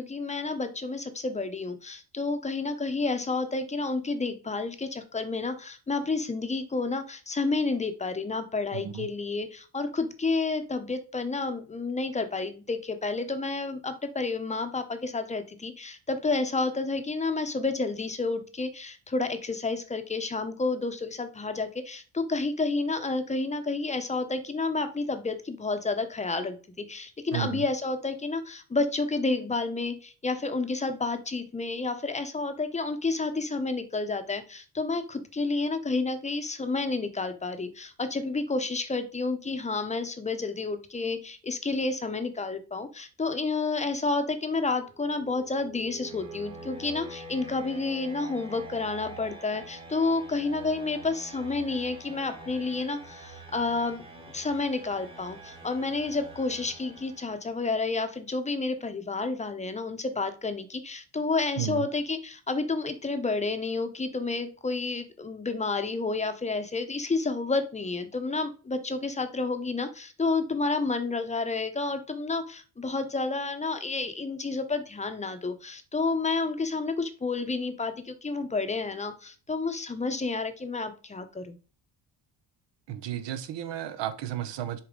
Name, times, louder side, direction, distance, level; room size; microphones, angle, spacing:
voice 1, 0.0-54.1 54.3-81.6, left 3 dB, 15° left, 0.8 m, -30 dB
voice 2, 8.7-9.1 27.3-27.6 61.6-61.8 82.9-84.8, right 10 dB, 75° right, 1.0 m, -33 dB
sound 1, 44.8-57.7, right 2 dB, 10° right, 1.1 m, -46 dB
6.9 x 4.7 x 3.7 m
cardioid pair, 135°, 43 cm